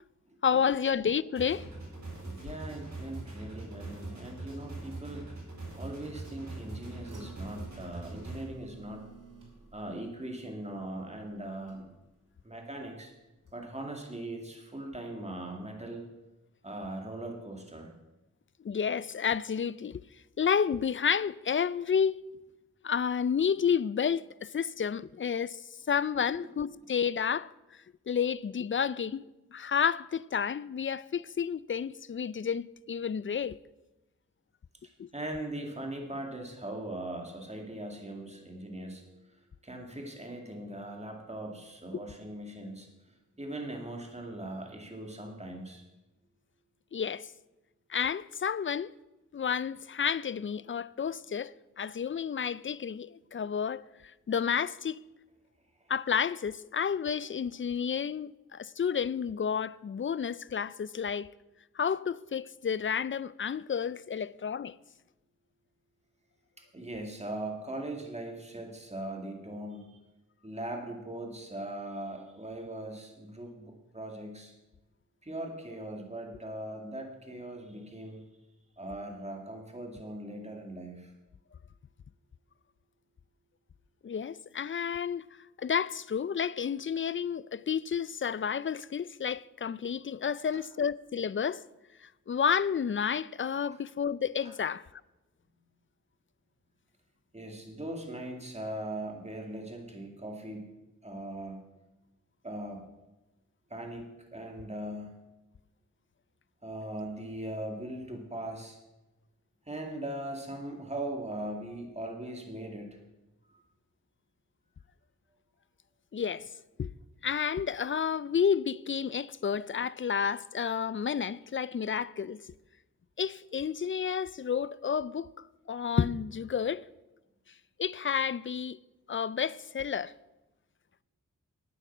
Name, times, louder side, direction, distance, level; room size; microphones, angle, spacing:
voice 1, 0.4-1.7 18.6-20.0 20.4-22.2 22.8-27.5 28.1-29.2 29.5-33.6 35.0-35.1 46.9-47.3 47.9-48.9 49.3-53.8 54.3-55.0 55.9-61.3 61.8-64.8 84.0-85.3 85.6-91.6 92.0-94.8 116.1-116.5 116.8-116.9 117.2-122.4 123.2-125.3 125.7-126.8 127.8-128.8 129.1-130.1, left 7 dB, 40° left, 0.4 m, -30 dB
sound 1, 1.4-8.4, right 2 dB, 60° right, 4.1 m, -42 dB
voice 2, 2.3-5.2 5.8-9.1 9.7-11.8 12.4-13.1 13.5-16.0 16.6-17.9 35.1-39.0 39.6-42.9 43.4-45.8 66.7-70.0 70.4-74.5 75.2-78.2 78.8-81.1 94.4-94.5 97.3-100.7 101.0-101.6 102.4-102.8 103.7-105.2 106.6-108.8 109.7-113.0, right 1 dB, 20° right, 2.3 m, -40 dB
sound 2, 7.1-12.3 12.6-13.0 13.4-13.5, right 5 dB, 85° right, 2.9 m, -54 dB
11.5 x 9.0 x 6.1 m
wide cardioid pair, 55°, 31 cm